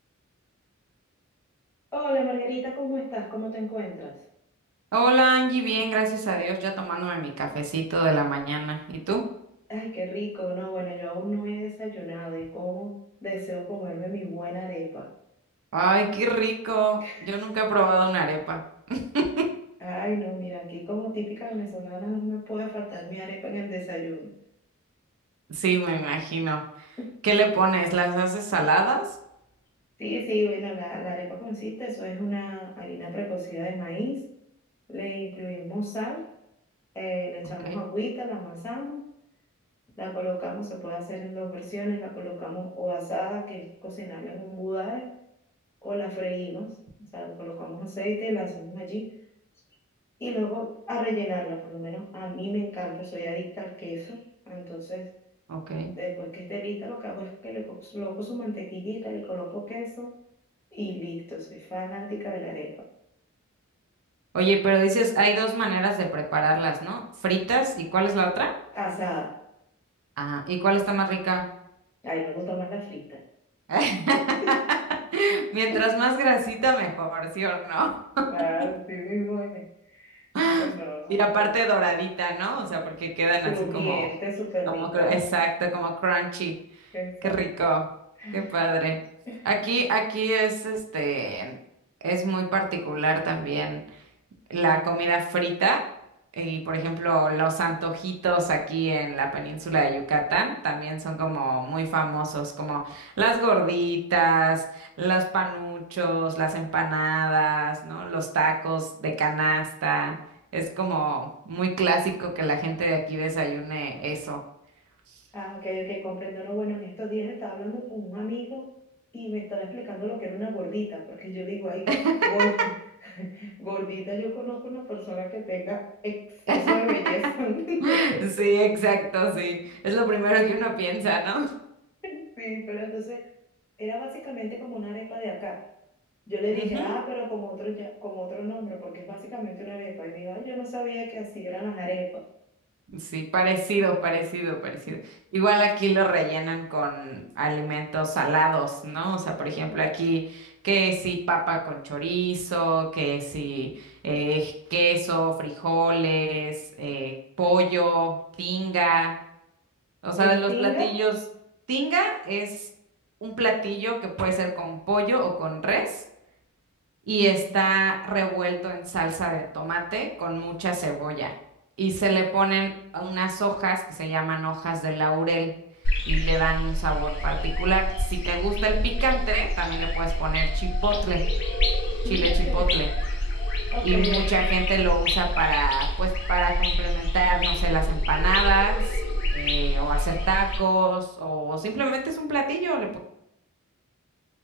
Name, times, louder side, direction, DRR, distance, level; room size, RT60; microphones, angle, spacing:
voice 1, 1.9-4.2 9.7-12.9 13.2-15.1 17.0-17.3 19.8-24.3 27.0-27.1 27.4-27.5 30.0-34.2 34.9-36.2 36.9-39.0 40.0-45.1 45.8-46.7 47.0-49.1 50.2-55.1 55.9-60.1 60.7-62.7 68.7-69.3 72.0-73.2 74.4-74.5 75.7-75.8 77.4-77.5 78.3-80.3 80.6-81.5 83.4-85.2 86.9-87.4 88.2-88.6 89.3-89.6 115.3-118.7 119.1-121.9 122.2-122.7 123.0-128.2 132.0-133.3 133.8-135.6 136.3-142.2 144.9-145.0 149.7-149.8 160.2-160.9 182.0-182.8 183.7-184.3, equal, 10° left, -3 dB, 0.6 m, -32 dB
voice 2, 4.9-9.2 15.7-18.6 18.9-19.4 25.5-26.6 27.2-29.0 37.4-37.8 55.5-55.9 64.3-68.5 70.2-71.4 73.7-74.6 75.1-78.3 80.3-80.7 81.1-84.1 84.7-86.5 87.2-87.9 88.3-89.0 89.4-91.6 92.0-93.8 94.5-95.8 96.4-110.1 110.5-114.4 121.9-122.3 126.5-126.7 127.8-131.5 136.5-137.0 143.1-159.1 160.0-161.1 161.7-162.7 163.2-165.9 167.1-171.3 171.8-175.5 176.1-181.2 182.0-182.9 183.8-188.8 189.3-193.0, right 3 dB, 80° right, 3 dB, 0.4 m, -25 dB
sound 1, 175.8-190.6, left 1 dB, 55° left, 0.4 m, -26 dB
2.3 x 2.1 x 2.9 m, 0.77 s
head